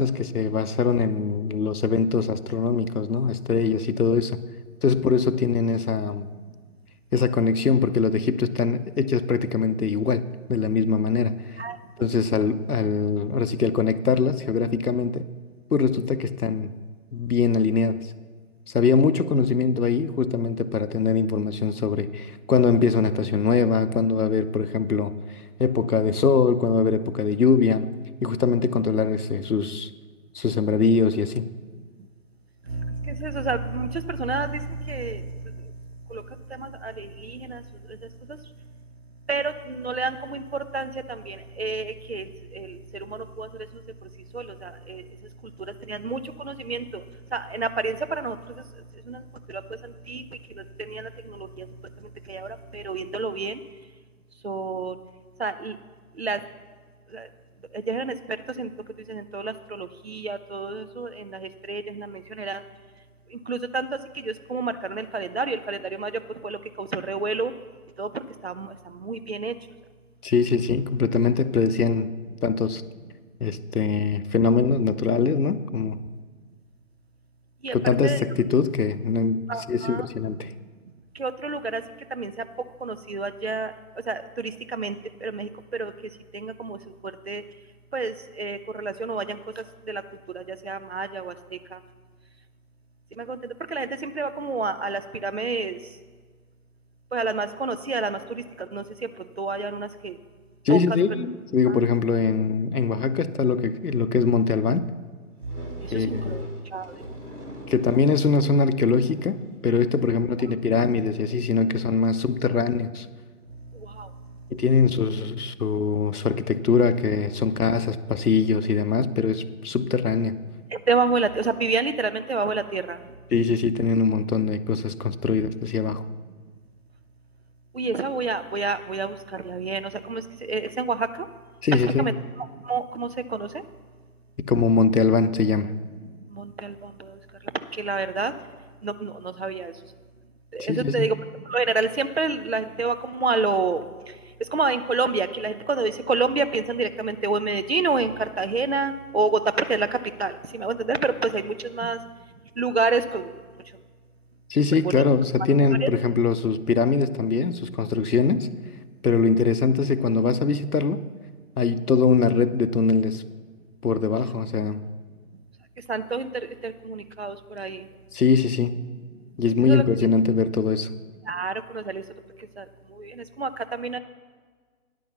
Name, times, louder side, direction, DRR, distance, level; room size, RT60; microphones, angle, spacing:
voice 1, 0.0-4.4 4.8-6.3 7.1-10.2 10.5-11.3 12.0-15.2 15.7-16.7 17.1-18.1 18.7-27.9 28.2-29.9 30.3-31.5 70.2-72.1 72.4-72.8 73.4-76.0 77.7-79.4 79.7-80.5 100.6-104.9 105.9-106.5 107.7-113.1 114.5-120.4 123.3-126.0 131.6-132.1 134.4-135.7 140.6-141.1 154.5-158.5 159.0-161.0 161.6-163.2 163.8-164.8 168.1-168.8 169.4-170.9, left 5 dB, 80° left, 13 dB, 0.7 m, -22 dB
voice 2, 11.6-12.1 32.7-35.5 36.1-36.2 36.5-37.6 39.3-43.5 44.3-45.0 45.9-47.0 47.3-48.4 49.1-49.2 49.5-50.2 50.6-51.7 52.3-53.6 54.4-55.0 55.4-55.8 56.2-56.4 57.1-57.3 57.7-58.7 59.1-62.6 63.3-66.1 66.4-67.5 68.0-69.5 77.6-77.8 78.0-78.2 79.5-80.1 81.2-81.8 82.1-82.3 82.8-83.7 84.1-85.9 86.3-86.8 87.3-87.4 87.9-90.0 90.3-91.8 93.2-95.8 97.1-98.8 99.4-100.2 100.7-100.8 101.7-101.8 105.4-105.6 105.9-106.4 106.7-107.0 113.7-114.1 120.7-123.0 127.7-131.1 131.7-133.6 136.0-137.2 137.8-138.3 138.8-139.7 140.5-141.2 141.5-143.8 144.5-152.0 152.6-153.3 154.8-155.1 155.4-155.5 155.8-155.9 165.9-167.9 169.6-169.8 171.3-172.0 172.6-172.7 172.9-174.0, right 3 dB, 45° right, 13 dB, 0.5 m, -29 dB
sound 1, 105.5-109.5, equal, 90° right, 2.4 m, -43 dB
10.0 x 6.1 x 6.9 m, 1.5 s
figure-of-eight pair, 145°, 45 cm